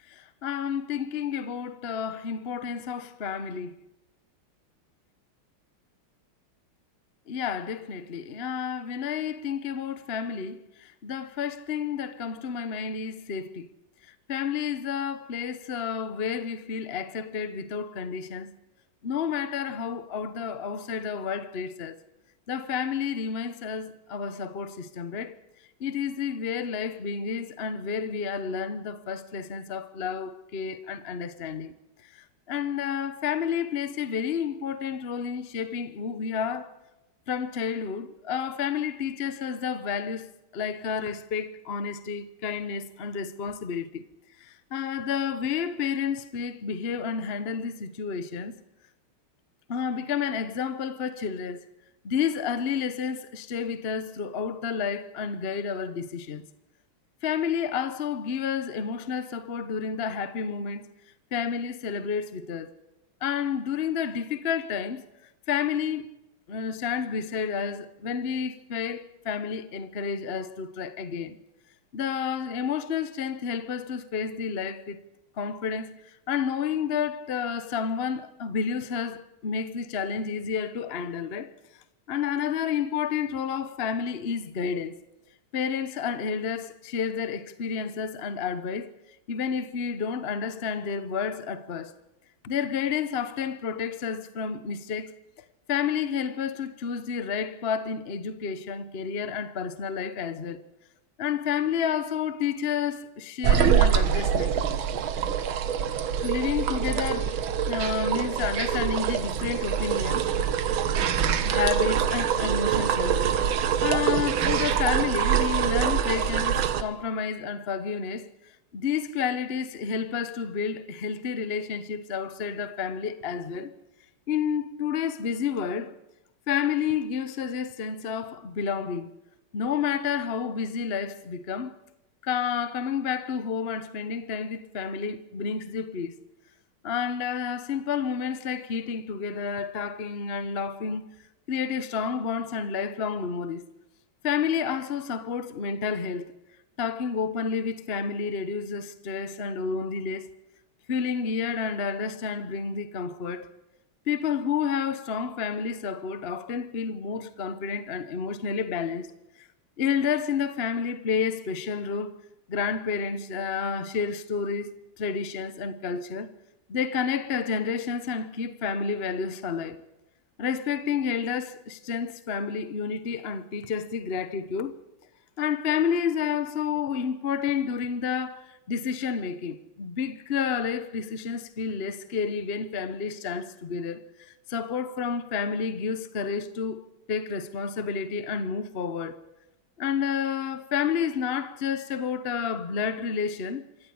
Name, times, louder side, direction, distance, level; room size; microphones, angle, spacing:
voice 1, 0.2-3.8 7.3-13.7 14.3-18.5 19.0-22.0 22.5-25.3 25.8-31.7 32.1-36.7 37.3-44.0 44.4-48.6 49.7-51.7 52.0-56.5 57.2-60.9 61.3-62.7 63.2-65.0 65.5-66.1 66.5-71.4 71.9-75.0 75.4-81.5 82.1-85.0 85.5-88.9 89.3-91.9 92.4-95.1 95.7-100.6 101.2-104.5 105.4-105.5 106.2-107.4 107.6-110.3 111.4-118.3 118.7-123.7 124.3-125.9 126.5-129.1 129.5-131.7 132.2-136.1 136.8-141.1 141.5-143.6 144.2-146.3 146.8-150.3 150.9-153.5 154.1-159.1 159.4-159.5 159.8-162.2 162.5-164.7 165.0-166.3 166.7-169.8 170.4-174.7 175.4-189.2 189.8-193.6, left 6 dB, 40° left, 0.9 m, -30 dB
sound 1, 103.4-116.8, right 8 dB, 70° right, 1.9 m, -25 dB
26.0 x 14.0 x 8.6 m
omnidirectional pair, 2.3 m